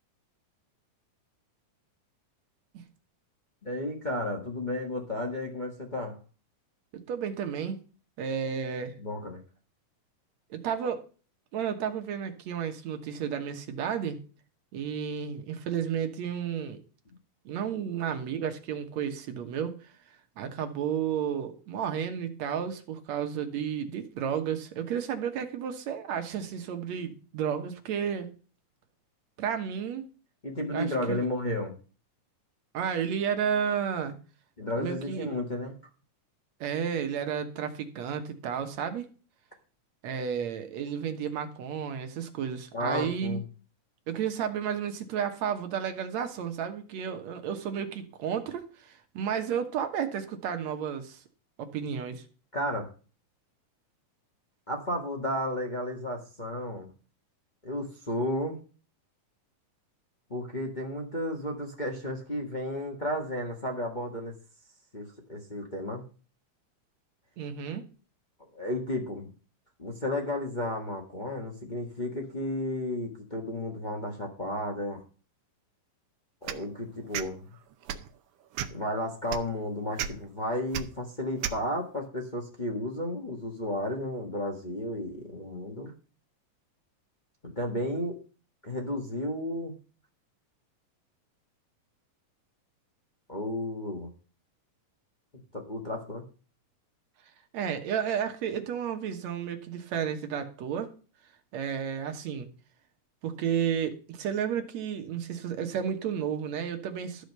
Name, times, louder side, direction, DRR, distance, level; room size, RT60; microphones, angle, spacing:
voice 1, 3.6-6.2 9.0-9.4 30.4-31.7 34.6-35.7 42.7-43.4 52.5-52.9 54.7-56.9 57.6-58.5 60.3-64.4 64.9-66.0 68.4-69.3 69.8-75.0 76.4-77.4 78.7-85.9 87.4-88.2 88.6-89.7 93.3-94.1 95.5-96.2, left 1 dB, 30° left, 0 dB, 0.8 m, -33 dB
voice 2, 7.1-7.8 8.2-8.9 10.5-11.0 11.5-14.2 14.7-16.8 17.5-19.8 20.4-28.3 29.4-30.1 30.7-31.2 32.7-34.2 34.8-35.4 36.6-39.1 40.0-43.4 44.1-51.2 51.6-52.3 67.4-67.9 97.5-100.9 101.5-102.5 103.2-107.2, right 8 dB, 65° right, 6 dB, 2.2 m, -32 dB
sound 1, 76.5-76.6 77.1-77.3 77.8-78.1 78.5-78.8 79.3-79.4 80.0-80.1 80.7-80.8 81.4-81.6, right 10 dB, 80° right, 1.4 m, -32 dB
13.0 x 5.1 x 6.7 m, 0.37 s
omnidirectional pair, 3.8 m